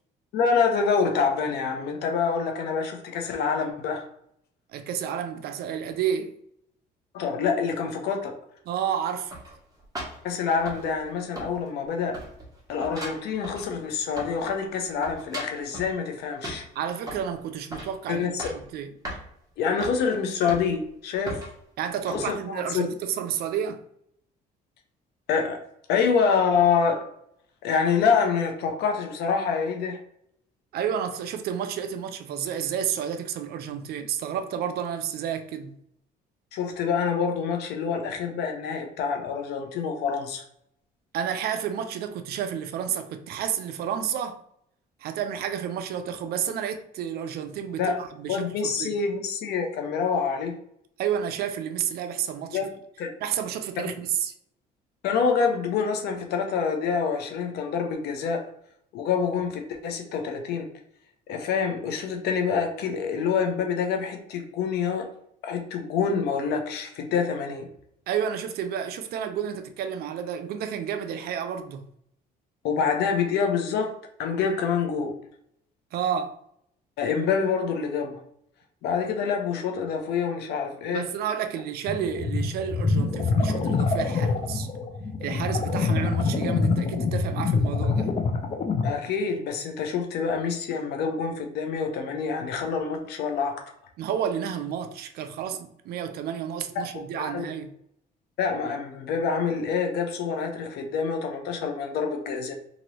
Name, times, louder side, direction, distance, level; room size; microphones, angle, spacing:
voice 1, 0.3-4.1 7.1-8.3 10.2-12.2 12.7-16.6 18.1-18.5 19.6-21.5 22.1-22.9 25.3-25.6 25.9-27.1 27.6-30.0 36.5-40.4 47.8-48.0 48.3-50.6 52.5-52.7 53.0-53.1 55.0-58.5 58.9-60.7 61.3-65.1 65.4-67.7 72.6-73.9 74.2-75.2 77.0-78.2 78.8-81.1 88.8-93.7 96.8-97.5 98.4-102.5, left 6 dB, 75° left, 0.7 m, -26 dB
voice 2, 4.7-6.3 8.7-9.4 16.8-18.9 21.8-23.8 30.7-35.8 41.1-44.4 45.0-49.0 51.0-52.6 53.2-54.3 68.1-71.8 75.9-76.4 80.9-84.7 85.2-88.1 94.0-97.7, right 8 dB, 65° right, 0.5 m, -31 dB
sound 1, 9.3-11.1 11.4-11.9 12.1-14.5 14.8-15.9 16.4-17.3 17.7-18.0 18.2-18.7 19.0-19.2 19.8-20.0 20.5-20.9 21.3-21.6 22.1-22.3, right 1 dB, 20° right, 1.2 m, -37 dB
sound 2, 81.9-89.0, left 4 dB, 35° left, 0.5 m, -25 dB
2.9 x 2.5 x 3.0 m
cardioid pair, 110°, 17 cm